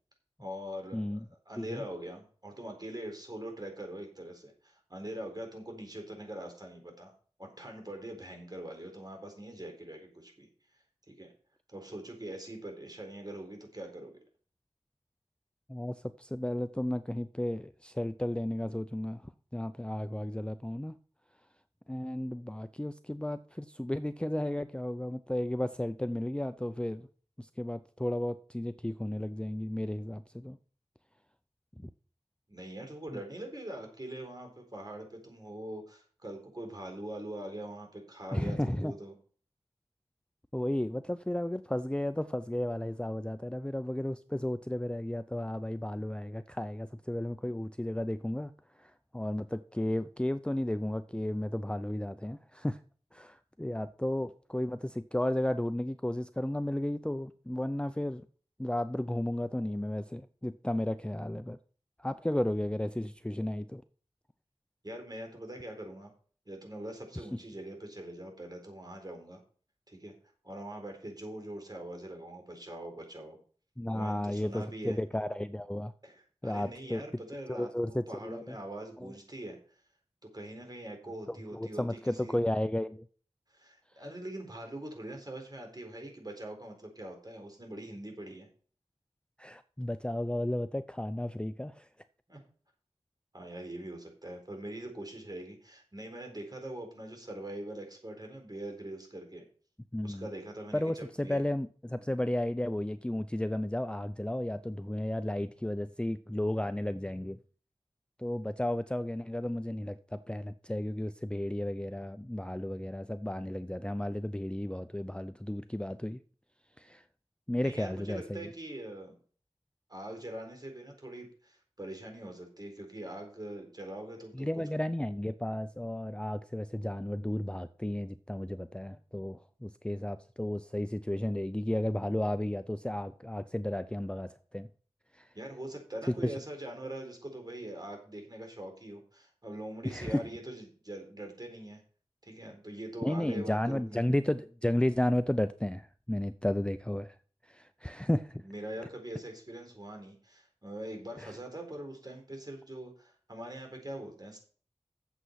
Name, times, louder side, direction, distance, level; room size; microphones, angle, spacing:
voice 1, 0.4-7.1 7.4-10.5 11.2-11.3 11.7-14.2 32.5-39.1 64.8-66.1 66.5-69.4 69.9-70.1 70.4-73.4 73.9-75.0 76.0-77.7 78.1-79.6 80.3-82.4 83.5-88.5 92.3-92.4 93.3-99.4 100.0-101.4 117.6-119.2 119.9-124.6 135.3-141.8 142.2-144.0 148.4-154.4, right 1 dB, 40° right, 4.1 m, -43 dB
voice 2, 15.7-19.2 19.5-21.0 21.9-27.1 27.4-30.6 31.8-31.9 33.1-33.2 38.3-38.9 40.5-48.5 48.8-52.8 53.1-58.2 58.6-61.6 62.0-63.8 73.8-75.9 76.4-77.0 77.5-78.6 79.0-79.1 81.5-83.0 89.4-91.9 99.9-100.3 100.7-107.4 108.2-116.2 116.8-117.0 117.5-118.5 124.3-134.7 135.2-135.3 136.2-136.3 139.8-140.2 143.0-147.1 147.5-148.4 151.2-151.3, left 1 dB, 10° left, 0.5 m, -33 dB
8.3 x 7.5 x 5.8 m
wide cardioid pair, 40°, 11 cm